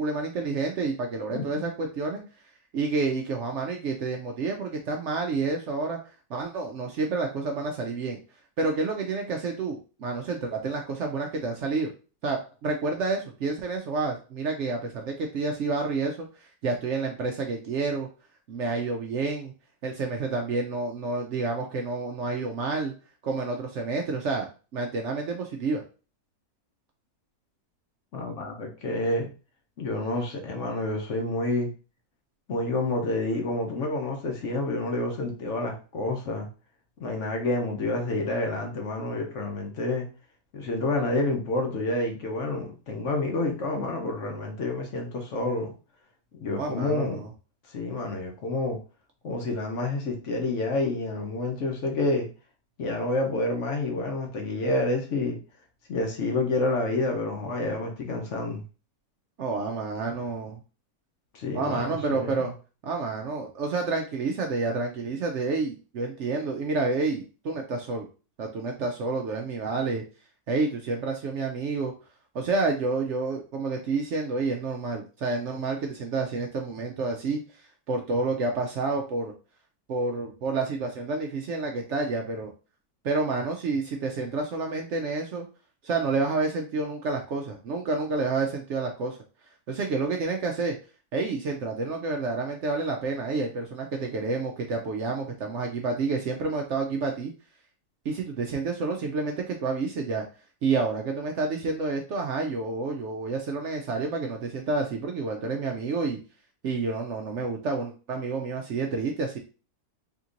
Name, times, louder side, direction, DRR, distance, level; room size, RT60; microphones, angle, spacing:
voice 1, 0.0-2.2 2.7-6.0 6.3-8.2 8.6-11.9 12.2-18.1 18.5-19.5 19.8-22.9 23.2-25.8 46.6-47.3 59.4-60.6 61.5-62.5 62.8-68.1 68.4-70.0 70.5-71.9 72.3-77.4 77.9-79.3 79.9-82.5 83.0-85.5 85.8-89.2 89.7-90.8 91.1-97.3 98.0-100.2 100.6-106.2 106.6-109.4, right 3 dB, 65° right, 2 dB, 0.7 m, -29 dB
voice 2, 28.1-29.3 29.8-31.7 32.5-36.5 37.0-40.1 40.5-45.7 46.4-47.2 47.7-48.8 49.2-52.3 52.8-55.4 55.9-58.6 61.3-62.4, left 2 dB, 60° left, 2 dB, 1.0 m, -28 dB
3.6 x 2.9 x 2.5 m, 0.34 s
omnidirectional pair, 1.6 m